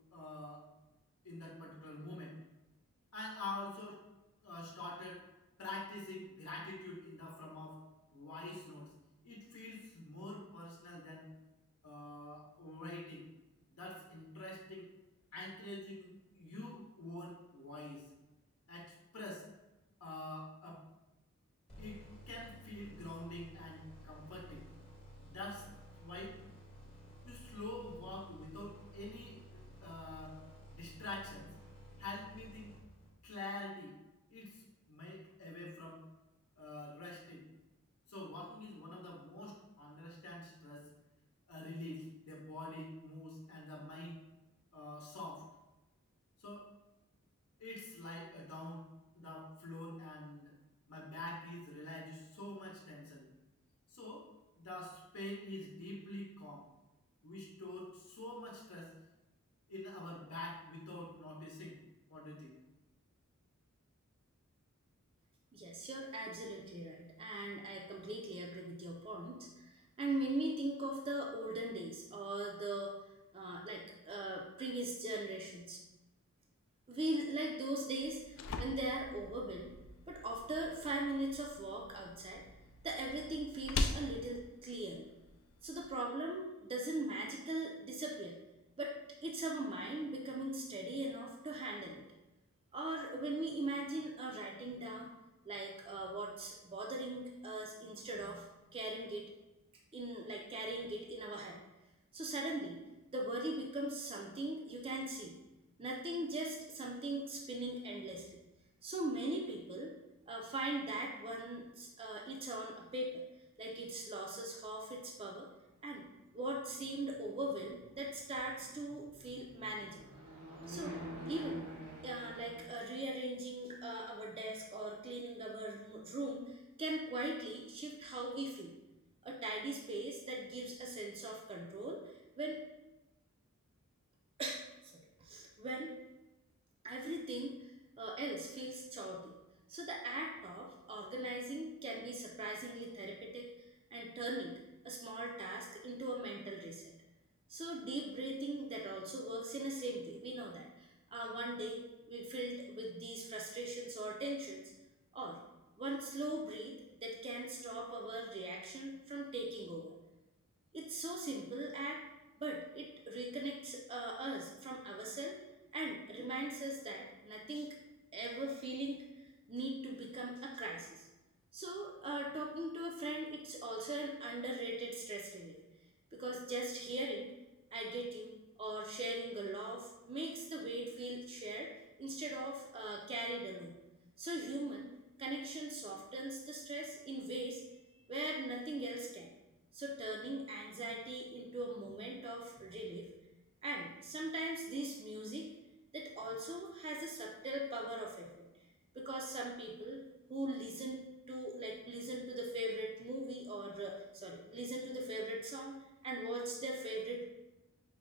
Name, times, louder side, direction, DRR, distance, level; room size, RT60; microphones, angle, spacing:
voice 1, 0.1-0.6 1.2-2.3 3.1-4.0 4.4-5.2 5.6-7.8 8.1-8.9 9.2-11.3 11.8-13.2 13.7-14.9 15.3-18.1 18.7-19.5 20.0-20.8 21.8-24.6 25.2-25.7 25.9-26.4 27.2-30.4 30.7-31.5 32.0-32.7 33.2-33.9 34.3-36.0 36.6-37.4 38.1-40.9 41.5-44.2 44.7-45.5 46.4-46.7 47.6-48.8 49.1-50.5 50.9-53.3 53.9-54.3 54.6-56.7 57.2-58.9 59.7-61.8 62.1-62.6, left 2 dB, 85° left, -3 dB, 0.8 m, -47 dB
sound 1, 21.7-33.4, equal, 25° left, 0.7 m, -55 dB
voice 2, 65.5-72.9 73.3-75.8 76.9-79.7 80.1-82.4 82.8-85.1 85.6-88.4 88.8-92.0 92.7-95.1 95.5-98.5 98.7-99.2 99.9-101.6 102.1-102.8 103.1-105.4 105.8-108.3 108.8-110.0 110.3-113.2 113.6-115.5 115.8-116.1 116.3-120.0 120.7-121.6 122.0-128.7 129.2-132.6 134.4-136.0 136.8-139.3 139.7-143.5 143.9-144.6 144.8-146.9 147.5-154.6 155.1-155.4 155.8-159.9 160.7-162.0 162.4-165.4 165.7-167.8 168.1-171.1 171.5-175.6 176.1-177.3 177.7-178.3 178.6-181.7 182.0-183.7 184.2-184.9 185.2-187.6 188.1-189.3 189.7-193.1 193.6-195.5 195.9-198.5 198.9-200.0 200.3-201.0 201.3-205.8 206.0-207.2, right 1 dB, 25° right, -1 dB, 0.4 m, -41 dB
sound 2, 77.9-85.9, left 2 dB, 60° left, 0.3 m, -43 dB
sound 3, 116.3-122.6, equal, 90° right, 1.0 m, -49 dB
4.7 x 2.1 x 3.7 m, 0.98 s
head